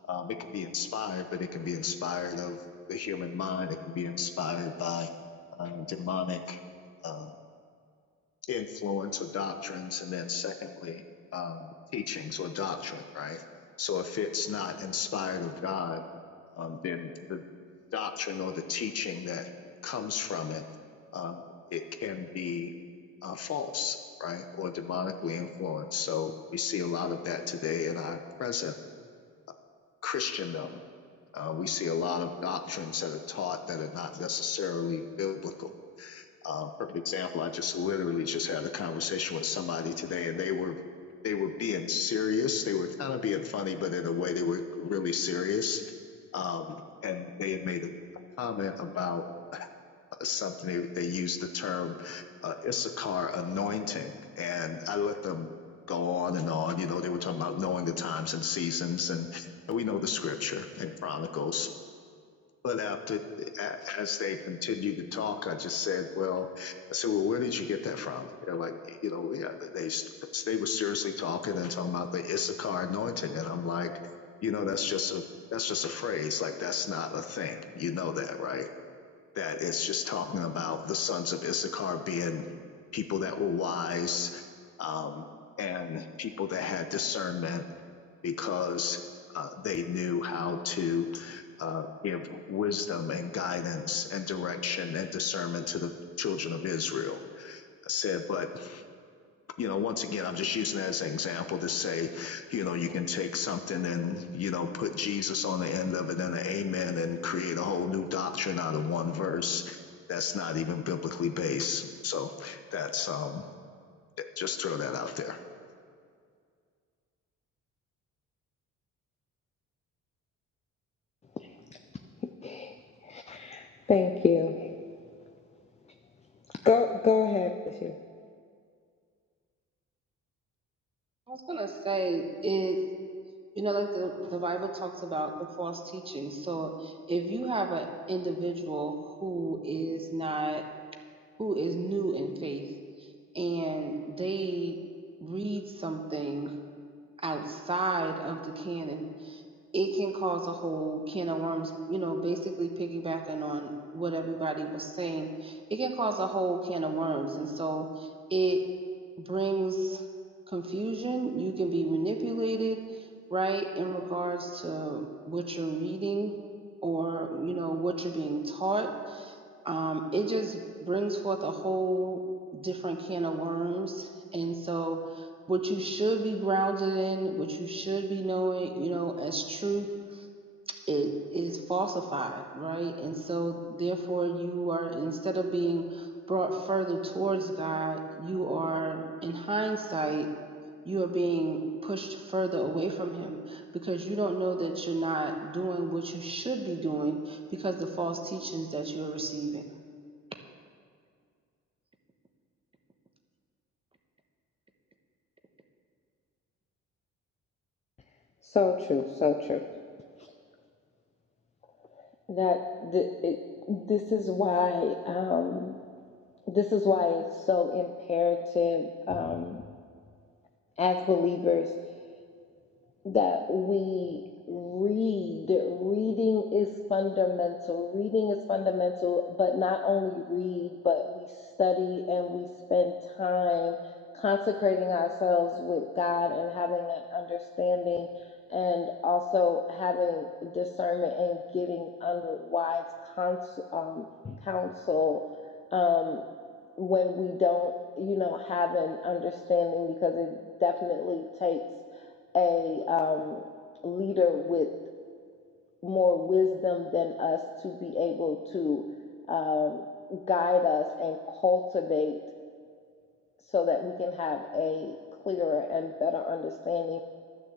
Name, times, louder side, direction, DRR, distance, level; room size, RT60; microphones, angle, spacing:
voice 1, 0.1-2.6 2.9-5.1 5.5-6.6 7.0-7.3 8.5-11.0 11.3-13.4 13.8-16.0 16.5-17.4 17.9-19.5 19.8-20.6 21.1-22.7 23.2-28.8 30.0-30.8 31.3-35.7 36.0-40.8 41.2-45.8 46.3-47.9 48.4-49.2 49.5-49.7 50.2-55.5 55.9-61.7 62.6-70.0 70.3-73.9 74.4-75.2 75.5-78.7 79.3-82.5 82.9-84.4 84.8-85.2 85.6-87.7 88.2-89.0 89.3-95.9 96.2-98.8 99.6-109.8 110.1-113.4 114.2-115.4, left 7 dB, 55° left, 8 dB, 0.8 m, -32 dB
voice 2, 122.2-122.7 123.0-124.8 126.6-128.0 208.4-209.7 212.3-213.4 213.7-215.8 216.5-219.6 220.8-221.8 223.0-245.3 245.7-246.2 246.8-251.7 251.9-252.0 252.3-253.4 253.8-254.7 255.8-258.9 259.3-262.2 263.5-265.0 265.3-267.0, left 5 dB, 20° left, 7 dB, 0.5 m, -28 dB
voice 3, 131.3-132.8 133.5-140.6 141.4-142.7 143.0-143.1 143.3-144.8 145.2-146.6 147.2-149.4 149.7-158.7 159.2-160.1 160.5-166.4 166.8-169.4 169.6-172.2 172.5-180.3 180.7-190.3 190.8-199.7, right 2 dB, 20° right, 5 dB, 1.2 m, -31 dB
11.0 x 6.6 x 8.0 m, 2.2 s
cardioid pair, 90°, 30 cm